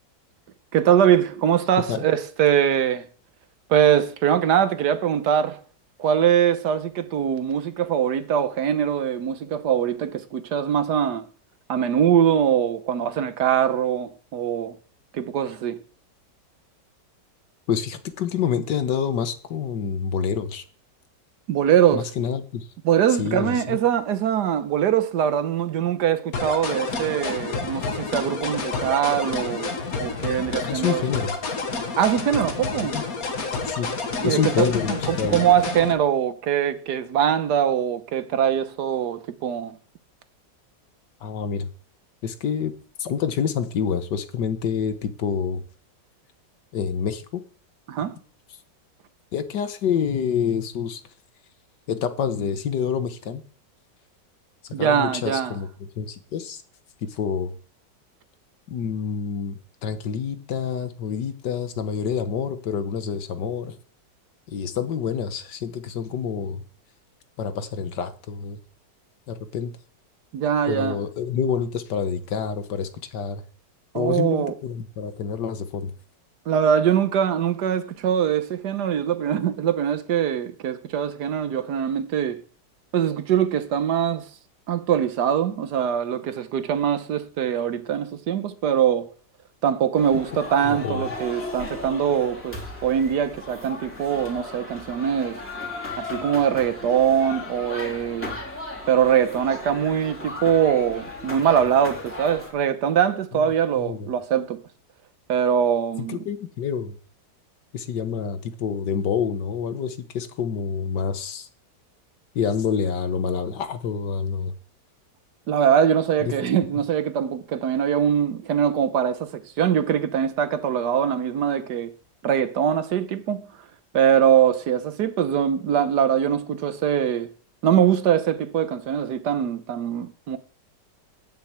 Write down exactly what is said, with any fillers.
¿Qué tal, David? ¿Cómo ¿Qué estás? tal? Este, pues primero que nada te quería preguntar, ¿cuál es, ahora sí que tu música favorita o género de música favorita que escuchas más a, a menudo o cuando vas en el carro o tipo cosas así? Pues fíjate que últimamente he andado más con boleros. Más Boleros. que nada, pues ¿Podrías sí, sí, explicarme sí. esa, esa boleros? La verdad, no- yo nunca he escuchado de ese, no sé si sea grupo musical o, o qué vendría Ah, es un siendo. género. Ah, sí, género, ¿a poco? Sí, ¿Y es de un qué tra- género cómo, musical. cómo hace género? ¿O ¿Qué, qué es banda? ¿O qué trae eso? Tipo. Ah, mira. Es que son canciones antiguas, básicamente tipo en México. Ajá. Ya que hace sus etapas de cine de oro mexicano, sacaron Ya, muchas ya. como cancioncitas, tipo mm, tranquilitas, moviditas, la mayoría de amor, pero algunas de desamor. Y están muy buenas. Siento que son como para pasar el rato, ¿no? De repente. Ya, ya. Pero eh, muy bonitas para dedicar o para escuchar. O simplemente Oh, por- para tenerlas de fondo. la verdad, yo nunca, nunca he escuchado de ese género y es la primera, es la primera vez que, que he escuchado ese género. Yo generalmente, pues escucho lo que está más actualizado, o sea, lo que se escucha más este, ahorita en estos tiempos, pero tampoco me gusta tanto lo que están sacando, pues hoy en día, que sacan tipo, no sé, canciones así como de reggaetón o de... Pero reggaetón acá muy tipo, muy mal hablado, pues, ¿sabes? Reggaetón de antes todavía lo, lo acepto, pues. Pero Sí, creo que hay un género que se llama tipo dembow, ¿no? O algo así que es como más tirándole a lo mal hablado, a lo... la verdad yo no sabía de que, ese no tipo. sabía que tampoco, que también había un género como para esa sección. Yo creí que también estaba catalogado en la misma de que reggaetón así, tipo. Pero si es así, pues yo- la, la verdad yo no escucho ese, no me gusta ese tipo de canciones así tan, tan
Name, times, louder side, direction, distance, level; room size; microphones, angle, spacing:
voice 1, 0.7-3.1 3.7-5.6 6.0-11.3 11.7-14.8 15.1-15.8 21.5-22.1 22.8-31.0 32.0-33.0 34.2-39.8 47.9-48.2 54.7-55.6 70.3-71.0 73.9-74.5 76.5-82.4 82.9-84.3 84.7-89.1 89.6-95.4 96.0-98.4 98.9-104.6 105.3-106.2 115.5-121.9 122.2-123.4 123.9-127.3 127.6-130.4, right 9 dB, 70° right, 1.4 m, -22 dB
voice 2, 17.7-20.6 21.9-22.7 23.2-23.8 30.6-31.3 32.9-33.0 33.7-33.9 34.2-35.4 41.2-41.7 42.2-42.7 43.0-45.6 46.7-47.4 49.3-51.0 51.9-53.4 54.8-55.7 56.0-56.6 57.0-57.5 58.7-63.8 64.5-66.6 67.4-68.6 69.3-69.7 70.7-73.4 73.9-75.9 90.6-91.0 103.9-104.1 106.0-106.9 107.7-111.5 112.3-114.5 116.2-116.3, left 7 dB, 75° left, 1.7 m, -27 dB
sound 1, 26.3-35.9, left 4 dB, 55° left, 1.9 m, -29 dB
sound 2, 89.9-102.5, left 2 dB, 5° left, 3.1 m, -36 dB
9.4 x 6.7 x 8.1 m
omnidirectional pair, 1.9 m